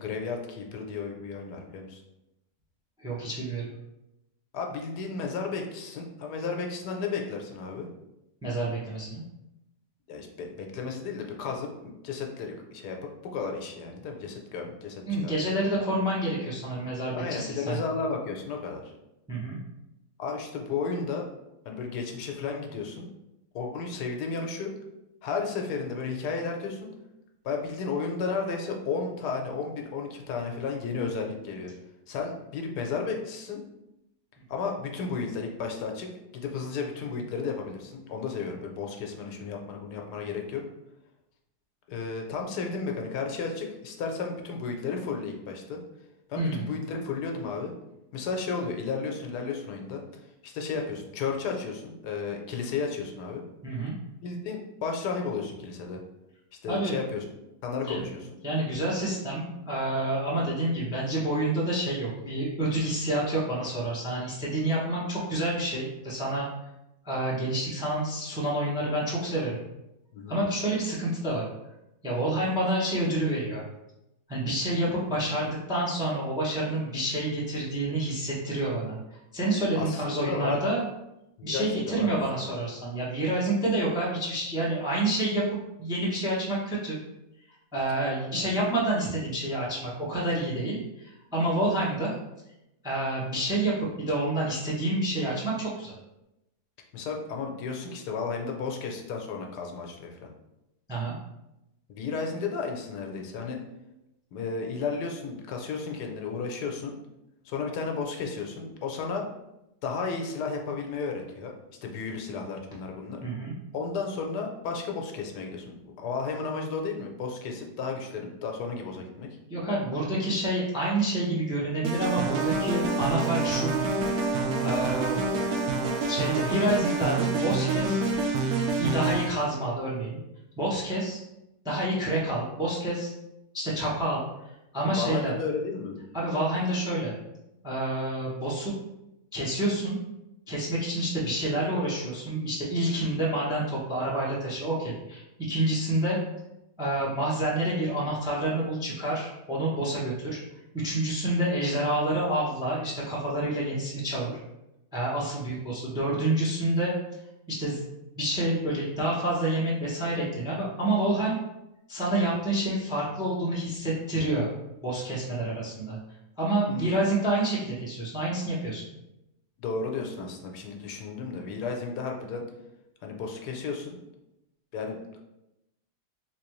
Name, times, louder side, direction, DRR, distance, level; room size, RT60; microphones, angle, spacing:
voice 1, 0.0-2.0 4.5-7.9 10.1-15.5 17.1-18.9 20.2-21.3 21.7-23.1 23.5-24.7 25.2-26.9 27.4-31.7 32.1-33.6 34.5-40.6 41.9-45.8 46.3-47.7 48.1-50.0 50.4-53.4 54.2-56.0 56.6-57.2 57.6-58.1 70.1-70.4 79.8-80.6 81.4-82.2 88.3-88.4 96.9-100.3 101.9-103.6 104.3-106.9 107.4-109.3 109.8-111.5 111.8-113.2 113.7-119.3 134.8-136.0 166.7-167.0 169.6-172.4 173.0-174.0 174.7-175.2, left 5 dB, 80° left, 2 dB, 1.2 m, -33 dB
voice 2, 3.0-3.7 8.4-9.2 15.1-17.8 19.3-19.6 46.3-46.6 53.6-53.9 56.7-57.0 57.9-58.0 58.4-66.5 67.0-69.6 70.3-71.5 72.0-73.6 74.3-79.0 79.3-80.9 81.4-85.4 85.8-87.0 87.7-92.1 92.8-95.9 100.9-101.1 113.2-113.5 119.5-123.7 124.6-125.3 126.1-128.0 128.7-130.2 130.6-131.2 131.6-133.1 133.5-134.2 134.7-135.4 136.1-137.1 137.6-138.7 139.3-140.0 140.5-146.2 146.8-150.4 150.7-154.3 154.9-156.9 157.5-157.8 158.2-161.3 161.9-164.5 164.8-166.0 166.4-168.8, right 1 dB, 5° right, -6 dB, 0.6 m, -28 dB
sound 1, 121.8-129.5, right 3 dB, 75° right, 1.1 m, -27 dB
3.9 x 3.0 x 3.0 m, 0.90 s
omnidirectional pair, 1.7 m